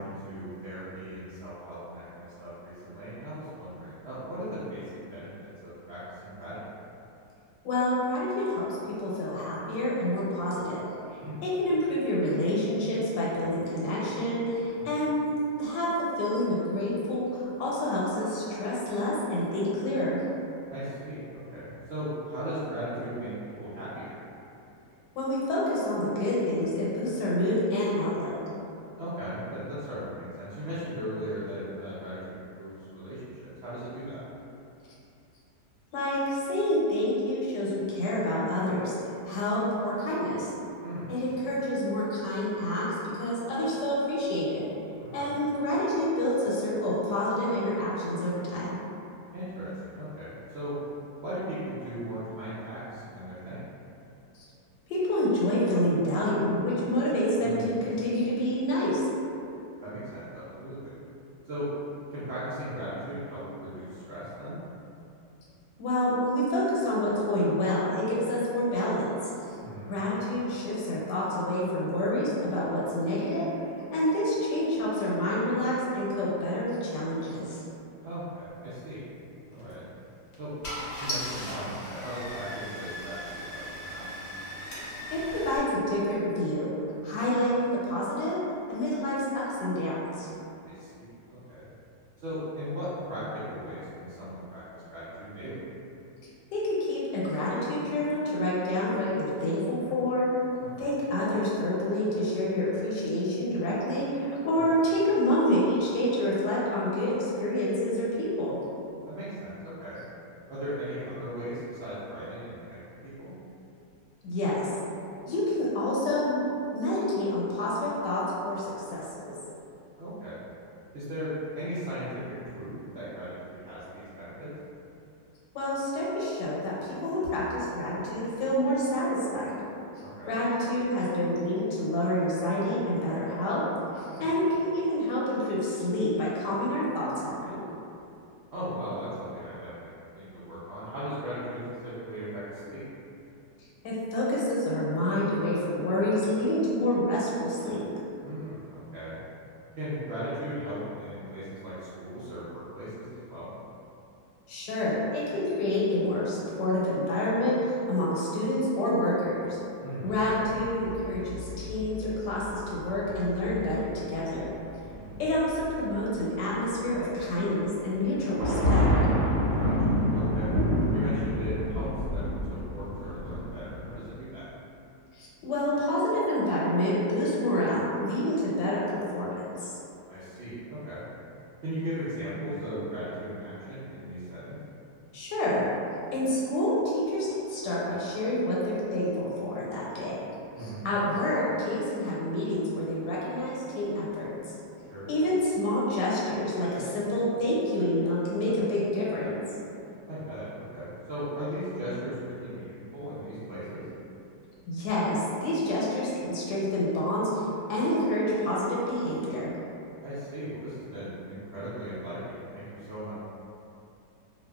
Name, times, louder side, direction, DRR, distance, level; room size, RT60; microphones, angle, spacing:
voice 1, 0.0-4.8 5.1-6.8 11.2-11.4 14.8-15.0 20.7-23.3 23.6-24.1 29.0-34.2 40.8-41.1 45.0-45.3 49.3-50.7 51.2-53.6 57.4-57.8 59.8-61.0 61.4-61.7 62.1-64.6 69.6-69.9 78.0-79.0 79.5-79.8 80.4-80.5 81.0-83.6 83.9-84.1 90.6-91.7 92.2-95.6 100.7-100.9 104.5-104.6 109.1-110.0 110.5-113.3 120.0-120.4 120.9-122.1 122.5-124.5 130.0-130.4 134.1-134.3 138.5-142.8 148.2-149.2 149.8-153.5 159.8-160.4 164.9-165.2 169.5-170.5 170.9-174.5 180.1-181.0 181.6-184.6 190.5-190.8 194.9-195.1 200.1-203.8 210.0-213.1, equal, 85° right, -11 dB, 0.5 m, -37 dB
voice 2, 7.6-8.7 9.0-10.8 11.1-15.2 15.6-15.9 16.2-20.2 25.1-28.4 35.9-40.5 41.1-42.9 43.1-44.7 45.1-48.8 54.3-54.4 54.9-59.0 65.8-69.1 69.5-69.6 69.9-73.5 73.9-77.6 84.8-86.7 87.0-88.4 88.7-90.3 96.5-100.3 100.8-108.6 114.2-114.7 115.2-116.4 116.7-119.3 125.5-129.6 130.3-133.6 133.9-137.6 143.8-147.8 154.5-159.6 160.0-164.5 165.2-168.9 175.1-178.8 179.1-179.7 185.1-185.7 186.1-190.2 190.6-194.4 195.1-199.4 204.7-209.5, left 1 dB, 85° left, -6 dB, 1.3 m, -28 dB
Car / Engine starting, 79.5-79.7 80.3-80.4 80.6-85.6, equal, 60° left, 0.9 m, -38 dB
sound 1, 160.1-166.5 166.7-167.2 167.5-167.6 168.0-174.0, left 1 dB, 60° right, 1.0 m, -29 dB
2.6 x 2.4 x 2.2 m, 2.7 s
omnidirectional pair, 1.8 m